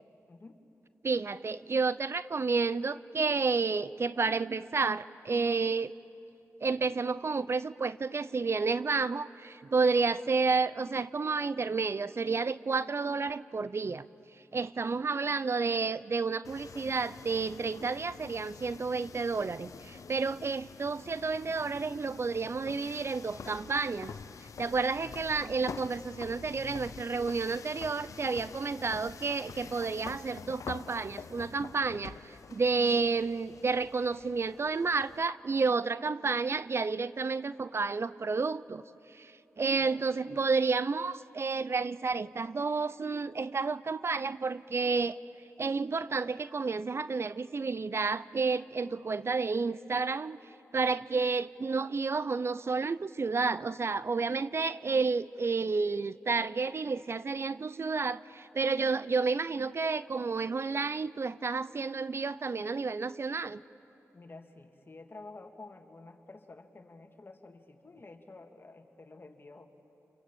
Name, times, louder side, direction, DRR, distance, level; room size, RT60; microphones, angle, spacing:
voice 1, 0.3-0.6 39.8-40.1 64.1-69.7, left 3 dB, 40° left, 5 dB, 2.3 m, -50 dB
voice 2, 1.0-5.9 6.6-14.0 14.5-24.1 24.6-38.8 39.1-39.3 39.6-45.2 45.6-50.4 50.7-63.6, right 4 dB, 50° right, 17 dB, 0.5 m, -30 dB
sound 1, 16.4-35.3, left 6 dB, 75° left, 0.7 m, -47 dB
28.5 x 23.5 x 8.5 m, 2.8 s
cardioid pair, 55°, 6 cm